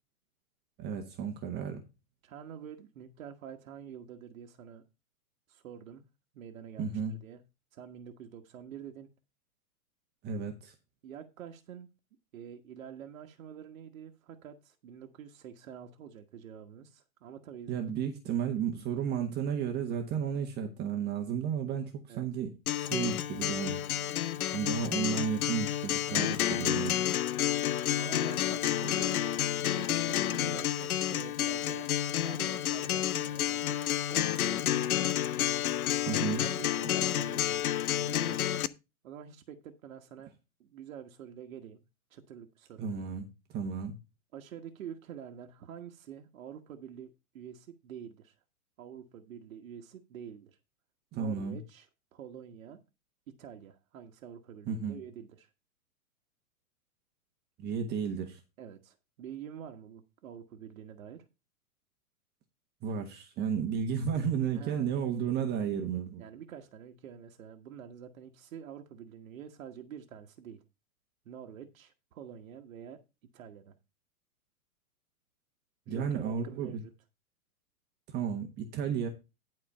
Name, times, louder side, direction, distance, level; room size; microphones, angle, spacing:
voice 1, 0.8-1.8 6.8-7.1 10.2-10.7 17.7-22.5 22.8-23.8 24.5-27.0 36.1-36.4 42.8-43.3 43.5-44.0 51.1-51.6 54.7-55.0 57.6-58.4 62.8-66.2 75.9-76.8 78.1-79.1, right 7 dB, 25° right, 1.3 m, -33 dB
voice 2, 2.2-4.8 5.5-6.0 6.3-7.4 7.7-9.1 11.0-11.9 12.3-17.7 22.1-22.3 28.0-29.5 29.7-31.9 32.2-33.8 34.1-35.1 36.0-37.6 38.0-38.4 39.0-40.3 40.6-41.8 42.1-42.9 44.3-48.3 48.8-50.6 51.1-52.8 53.3-55.5 58.6-61.2 64.5-64.9 66.2-70.6 71.2-73.0 73.3-73.7 75.9-76.9, right 8 dB, 65° right, 1.4 m, -47 dB
Acoustic guitar, 22.7-38.7, left 11 dB, 75° left, 0.8 m, -30 dB
11.0 x 4.4 x 5.4 m
hypercardioid pair, 135°, 43 cm